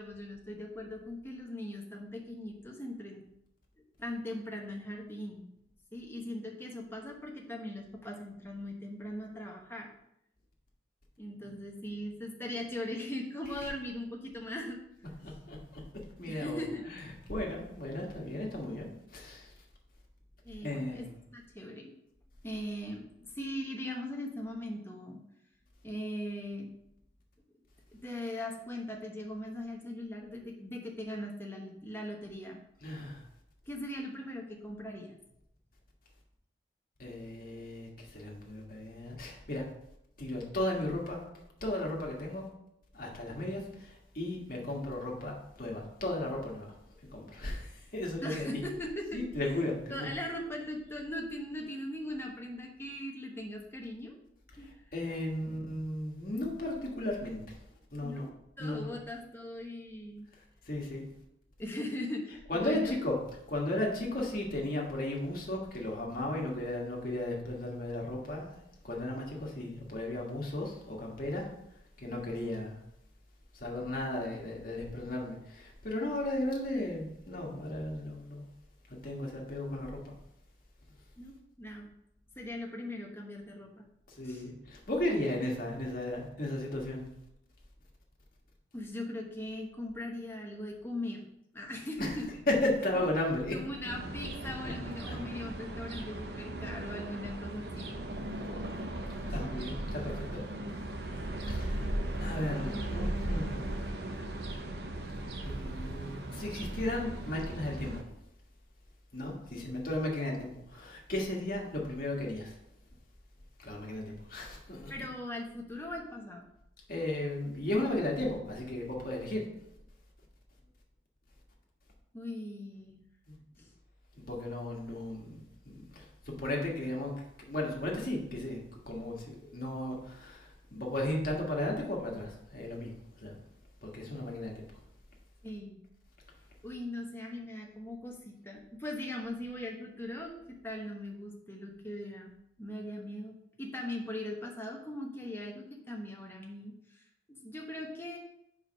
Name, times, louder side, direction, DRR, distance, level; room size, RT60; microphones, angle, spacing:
voice 1, 0.0-3.2 4.0-5.4 5.9-9.9 11.2-14.8 16.3-16.9 17.4-17.5 20.4-21.1 21.3-21.9 22.4-25.2 25.8-26.7 27.9-32.6 33.7-35.2 48.2-49.2 49.9-54.1 54.6-54.7 58.0-58.3 58.6-60.2 61.6-63.0 81.2-81.9 82.4-83.9 84.2-84.4 88.7-91.2 91.5-92.3 93.5-97.9 101.6-101.9 114.9-116.4 122.1-123.0 123.5-123.7 135.4-135.8 136.6-148.2, left 1 dB, 15° left, 0 dB, 1.0 m, -40 dB
voice 2, 15.2-15.8 16.2-16.6 16.9-19.5 20.6-21.2 32.8-33.2 37.0-39.6 40.2-41.2 41.6-42.4 42.9-46.7 47.1-48.6 49.1-50.1 54.6-57.6 57.9-58.2 58.6-58.9 60.6-61.0 62.5-63.1 63.5-71.5 72.0-72.8 73.5-78.5 78.9-80.1 84.1-87.1 92.0-92.2 92.5-93.5 94.4-94.7 95.1-95.2 99.3-100.4 101.4-101.9 102.2-103.7 105.4-108.0 109.1-112.6 113.6-114.9 116.9-119.4 123.3-123.4 124.2-125.4 125.6-127.1 127.4-128.6 128.9-133.4 133.8-134.7, left 1 dB, 50° left, -2 dB, 1.5 m, -35 dB
sound 1, 93.9-108.0, right 1 dB, 60° right, 0.8 m, -37 dB
4.8 x 4.8 x 5.4 m, 0.79 s
head